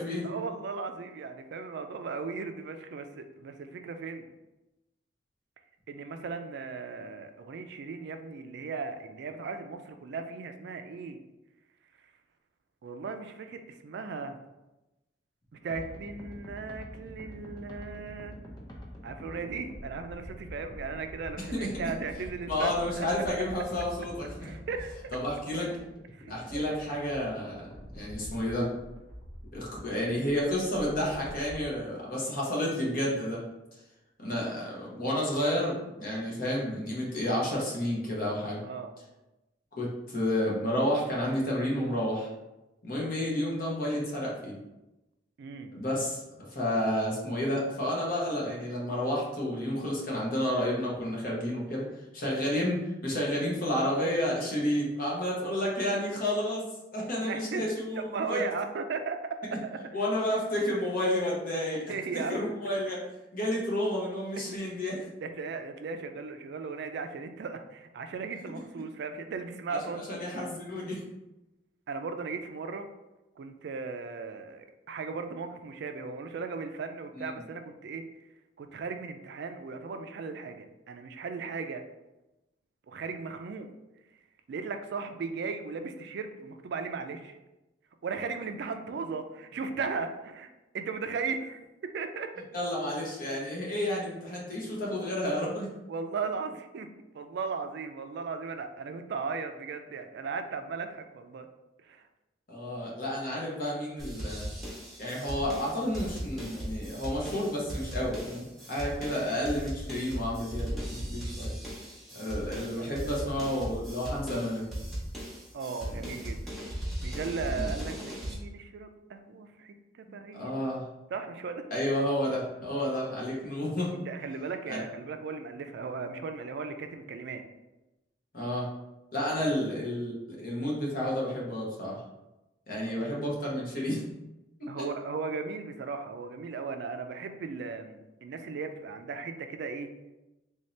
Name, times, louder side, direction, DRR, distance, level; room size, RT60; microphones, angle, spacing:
voice 1, 0.2-4.3 5.9-11.2 12.8-14.4 15.5-18.4 19.0-23.2 24.4-25.0 26.1-26.7 38.6-38.9 42.9-43.2 45.4-45.7 57.3-57.6 57.9-59.8 61.9-62.4 64.4-64.5 65.2-70.4 71.9-72.9 73.4-78.0 78.6-81.8 82.9-83.7 84.5-87.4 88.0-92.3 95.9-101.5 101.8-102.1 115.5-116.5 117.0-120.6 121.1-121.7 123.9-127.4 129.3-129.5 134.7-139.9, right 4 dB, 65° right, 7 dB, 0.3 m, -37 dB
sound 1, 15.7-31.7, equal, 25° left, 0.6 m, -46 dB
voice 2, 21.4-21.7 22.5-24.3 25.1-25.7 26.3-28.7 29.5-33.4 34.2-38.6 39.8-42.3 42.8-44.6 45.7-46.2 46.5-51.9 52.1-56.6 56.9-58.4 59.9-61.8 62.1-63.0 63.3-65.1 69.7-71.0 77.1-77.4 92.5-95.7 102.5-104.4 105.0-111.5 112.1-114.7 117.5-117.7 120.0-120.8 121.7-123.9 124.7-124.8 128.3-128.7 129.1-132.0 132.7-134.0 134.6-134.8, left 1 dB, 50° left, -4 dB, 1.1 m, -31 dB
sound 2, 104.0-118.3, equal, ahead, 1.1 m, -38 dB
3.5 x 2.7 x 3.2 m, 0.97 s
head